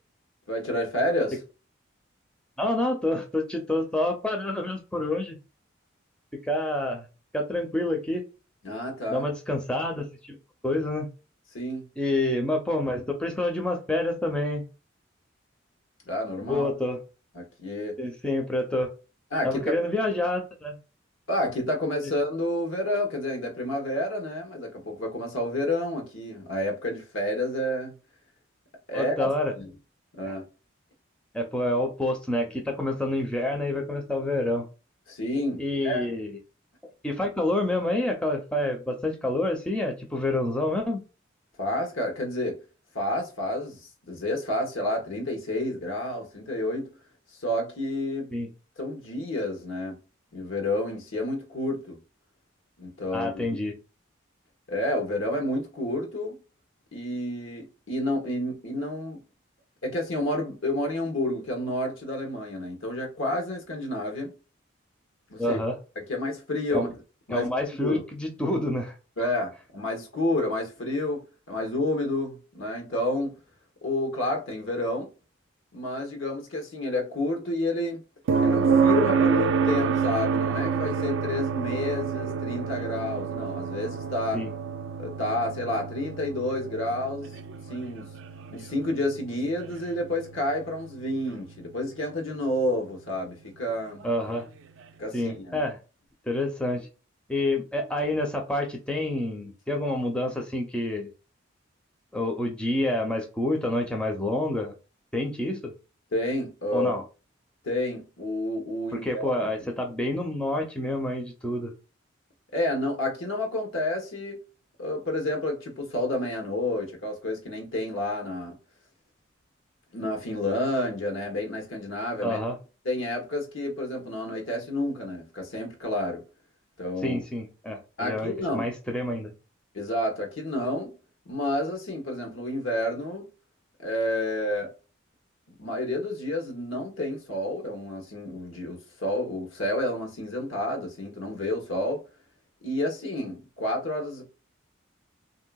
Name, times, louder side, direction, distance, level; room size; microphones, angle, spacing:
voice 1, 0.5-1.3 8.6-9.3 11.5-11.9 16.1-16.7 17.3-18.0 19.3-19.7 21.3-27.9 28.9-29.7 30.1-30.4 35.1-36.1 41.6-42.6 42.9-43.8 44.1-46.9 47.4-48.3 48.8-50.0 50.3-52.0 52.8-53.4 54.7-56.4 56.9-59.2 59.8-64.3 65.3-65.6 66.0-66.9 67.3-67.5 67.8-68.0 69.2-73.4 73.8-75.1 75.7-78.0 78.4-84.4 85.0-87.4 87.7-88.1 88.5-94.0 95.0-95.6 106.1-106.9 107.6-109.4 112.5-114.4 114.8-118.6 119.9-122.4 122.8-126.2 126.8-127.2 128.0-128.7 129.7-130.9 131.3-133.3 133.8-134.7 135.6-142.0 142.6-144.3, left 1 dB, 85° left, 1.1 m, -30 dB
voice 2, 2.6-5.4 6.4-7.1 7.3-8.2 9.1-10.4 10.6-11.1 12.0-14.6 16.4-17.0 18.0-18.9 19.4-20.8 28.9-29.5 30.2-30.4 31.3-34.7 35.6-36.4 37.0-41.0 48.3-48.5 53.1-53.8 65.4-65.8 66.7-66.9 67.3-68.9 84.3-84.5 94.0-94.5 95.1-95.8 96.2-96.9 97.3-101.1 102.1-104.7 105.1-105.7 106.7-107.0 108.9-111.7 122.2-122.6 127.0-129.3, left 1 dB, 5° left, 0.5 m, -28 dB
sound 1, 78.3-92.1 94.4-94.5, right 6 dB, 70° right, 0.3 m, -28 dB
3.3 x 2.7 x 2.2 m
head